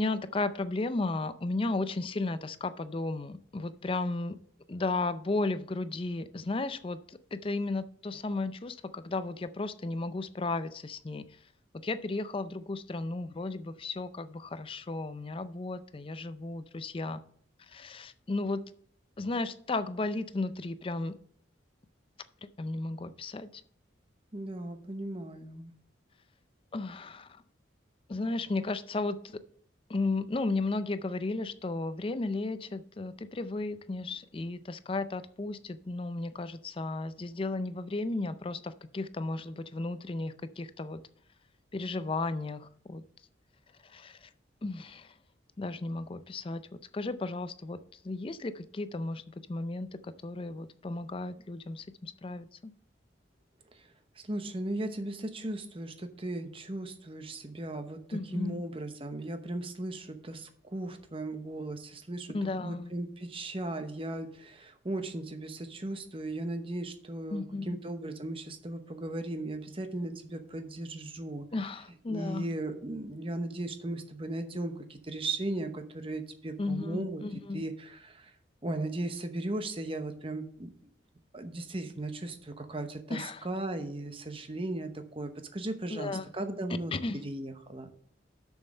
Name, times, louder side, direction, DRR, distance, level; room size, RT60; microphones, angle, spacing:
voice 1, 0.0-4.4 4.7-11.3 11.8-17.2 17.7-18.6 19.2-21.1 22.4-23.6 26.7-27.3 28.1-29.4 29.9-41.0 41.7-43.0 43.8-44.3 44.6-45.1 45.6-46.6 46.9-47.8 48.0-52.7 58.1-58.7 62.3-62.9 67.3-67.8 71.5-72.4 76.6-77.6 83.1-83.5 85.9-86.3 86.9-87.2, left 2 dB, 30° left, 13 dB, 0.4 m, -34 dB
voice 2, 24.3-25.7 54.3-62.4 62.6-71.5 72.1-77.2 77.5-78.3 78.6-80.7 81.3-87.9, right 2 dB, 30° right, 7 dB, 0.9 m, -37 dB
6.5 x 6.4 x 6.6 m, 0.62 s
head